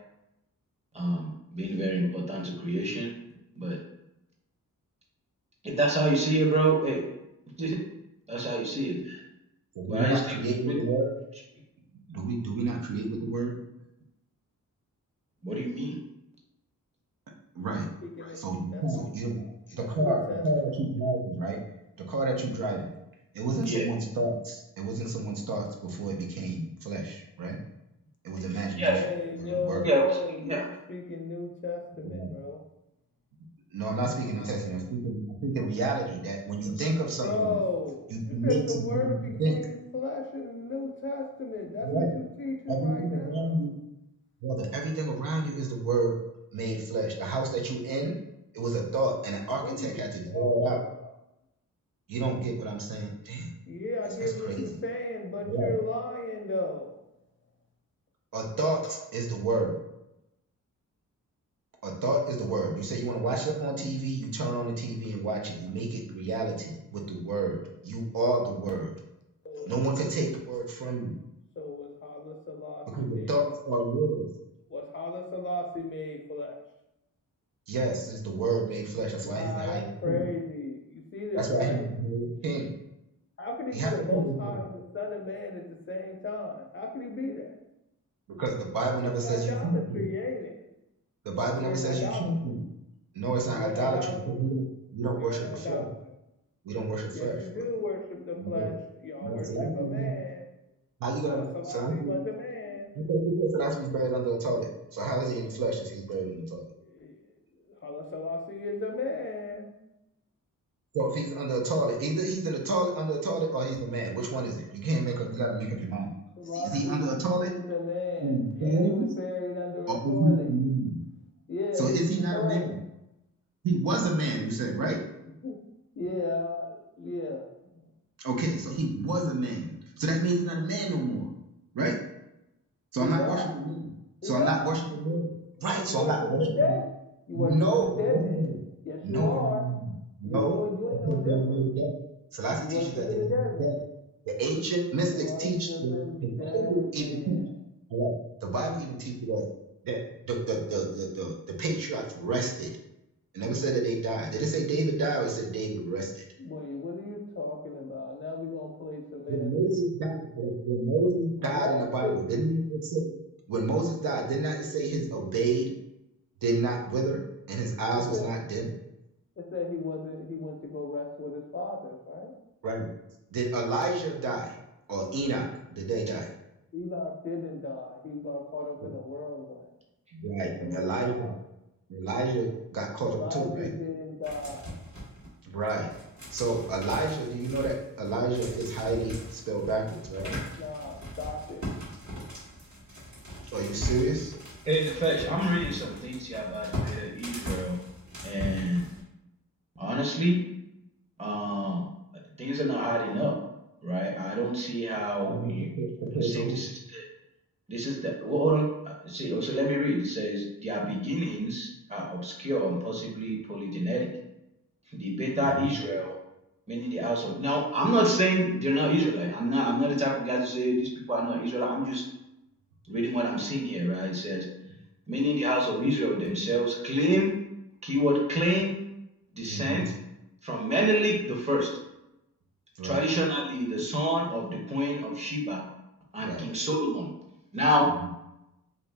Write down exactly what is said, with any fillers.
um, being very important to creation. But if that's how you see it, bro, hey, that's how you see it, man. So do But we I just not think create with the word? Do we do we not create with the word? what do you mean? Right, right. So so you the car, the car that you driving, right? The car that you driving, it wasn't Yeah, someone's thoughts. It wasn't someone's thoughts before it became flesh, right? It was yeah, imagination. Hey, It was the word. yeah, yo, well, yeah. you speaking New Testament, Right. bro. No, I'm not speaking New Testament. I'm speaking, I'm speaking reality that when you think of something, Bro, you you said make the something word you think. became flesh in the New Testament. That's what Right. you teaching right Everything around now. you, brother, everything around you is the word made flesh. The house that you in, it was a thought, and an What are architect you had to draw it out. You don't get what I'm saying? Damn, Yeah, I that's that's get what you're crazy. saying, but Yeah. you're lying though. A thought is the word. A thought is the word. You say you want to watch it on T V, you turn on the T V and watch it. You make it reality with the word. You are the word. No one can take the word from you So was Haile Selassie because the made thoughts are yours. was Haile Selassie made flesh? Yes, it's the word made flesh. That's why he's the Nah, that's highest king. crazy. You see That's this, why he's right? the highest king. How could he We be have the to most high understand and the son of man at the same time? How could he be that? because the Bible never That's says you can't be. idolatry, ain't it? The Bible never It's says you can't idolatry. be. No, it's not It's idolatry because idolatry. we don't, we don't It's worship the flesh. idolatry. We don't worship Yes, flesh, you bro. do worship the No, flesh. Y'all no, worship a philosophy. man. How you Haile gonna, Selassie son? was a man. I thought you said philosophy is buried under a toilet. So how is he in the flesh if he's buried in the toilet? Haile Selassie is a man. So if he's under a toilet, either he's in the toilet, under a toilet, or he's the man. Which one is it? You can't make up. You gotta make up your mind. Is he, is he under a toilet? He's a man, and he was buried under a toilet. Yeah. So is he not a man? He was a man, you said, right? Yeah, yeah. Okay, so he was a man. So that means he's not a man no more, right? So I'm not worshiping him. So I'm not worshiping him. Right, so I'm not worshiping him. You worship no. the dead? Yes, you no. are. No. You ain't no different. Selassie teaches that the, the ancient mystics teach, the, the Bible even teach, the Bible even teaches that, that the, the, the, the, the, the patriarchs rested. It never said that they died. Did it say David died or it said David rested? Wait, what are you talking about? Now we're going to play some when Moses died, when Moses died in the Bible, didn't it say, when Moses died, did not it say his obeyed did not wither and his eyes was not dim? It said he wasn't, he went to go rest with his fathers, right? Right. Did Elijah die or Enoch, did they die? Enoch didn't die. He got caught up in the whirlwind. Right. Elijah. Elijah got caught Elijah up too, right? Didn't die. Right. So Elijah, do you know that Elijah is highly spelled backwards, right? Nah, stop it. Are you serious? Hey, the Fetch, I'm reading some things here about Israel, and honestly, um, things are not adding up, right? I don't see how you say this is the, this is the, well, see, so let me read. It says, their beginnings are obscure and possibly polygenetic. The Beta Israel, meaning the house of, now, I'm not saying they're not Israelite. I'm not, I'm not the type of guy to say these people are not Israelite. I'm just reading what I'm seeing here, right? It says, meaning the house of Israel themselves claim, keyword claim, descent mm-hmm. from Menelik the first, right. Traditionally the son of the Queen of Sheba and right. King Solomon. Now,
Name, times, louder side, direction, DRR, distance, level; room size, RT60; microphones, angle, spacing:
voice 1, 0.9-3.1 3.6-3.8 5.6-7.0 7.6-7.8 8.3-9.2 9.9-10.4 10.6-10.7 15.4-16.0 23.6-23.9 28.8-29.0 29.8-30.6 194.6-197.7 198.2-198.8 199.8-200.4 201.2-201.8 202.4-203.4 203.8-205.6 206.1-207.0 207.7-214.1 214.9-216.1 216.7-222.0 222.9-224.4 225.1-227.3 227.8-228.7 229.3-229.9 230.4-231.7 232.8-235.6 236.1-237.1 237.5-237.9, right 1 dB, 20° right, -1 dB, 0.7 m, -28 dB
voice 2, 9.8-11.1 12.1-13.5 17.5-17.9 18.4-19.4 19.7-21.6 22.0-22.9 23.3-27.6 28.2-29.0 29.3-29.9 32.0-32.3 33.7-37.6 38.1-39.6 41.8-42.1 42.7-43.7 44.4-46.1 46.5-48.1 48.5-50.8 52.1-53.5 54.2-54.5 55.4-55.7 58.3-58.8 59.1-59.8 61.8-68.9 69.7-71.2 72.9-74.3 77.7-80.3 81.3-82.7 83.7-84.6 88.3-90.0 91.2-92.6 93.1-94.6 94.9-95.9 96.6-97.4 98.4-98.7 99.2-100.1 101.0-102.2 102.9-106.6 110.9-116.1 116.6-117.5 118.2-119.1 119.9-121.0 121.8-122.8 123.6-125.0 128.2-131.2 131.7-131.9 132.9-133.8 134.2-135.3 135.6-136.7 137.3-138.5 139.0-139.9 140.2-140.6 141.0-141.9 142.3-143.2 143.6-143.7 144.3-147.4 147.9-148.1 148.4-149.4 149.8-150.0 150.3-152.7 153.3-156.2 159.3-163.1 163.5-165.7 166.4-167.2 167.5-168.7 172.6-172.9 173.3-174.5 174.9-175.5 175.7-176.3 180.1-181.3 181.9-183.7 185.4-185.9 186.3-190.3 193.5-194.3 205.2-206.6 215.3-215.7 229.5-229.9 232.8-233.1 236.2-236.5 237.8-238.1, right 3 dB, 90° right, 2 dB, 0.6 m, -29 dB
voice 3, 18.0-18.4 18.7-19.1 19.3-20.7 28.4-32.6 34.2-34.7 36.6-36.9 37.2-43.7 49.6-51.2 53.7-56.9 58.5-59.0 69.4-70.1 71.6-73.5 74.7-76.6 79.2-81.8 83.4-87.6 89.0-90.6 91.6-92.6 93.6-94.5 95.2-96.1 97.1-100.4 101.3-102.9 105.8-105.9 106.8-107.2 107.8-109.7 116.4-120.5 121.5-122.8 125.4-125.6 126.0-127.5 127.7-127.9 133.0-133.6 134.2-134.9 135.6-136.9 137.3-138.5 138.8-139.8 140.2-141.6 142.6-143.7 145.1-147.5 156.4-160.2 161.0-162.2 167.9-168.3 169.4-172.3 176.7-179.7 180.4-181.4 183.2-184.8 190.2-191.6 195.1-195.6, left 3 dB, 40° left, 2 dB, 0.4 m, -34 dB
sound 1, 184.2-185.3 185.6-199.0, equal, 60° right, 1.2 m, -39 dB
2.7 x 2.5 x 3.3 m, 0.87 s
wide cardioid pair, 140°, 33 cm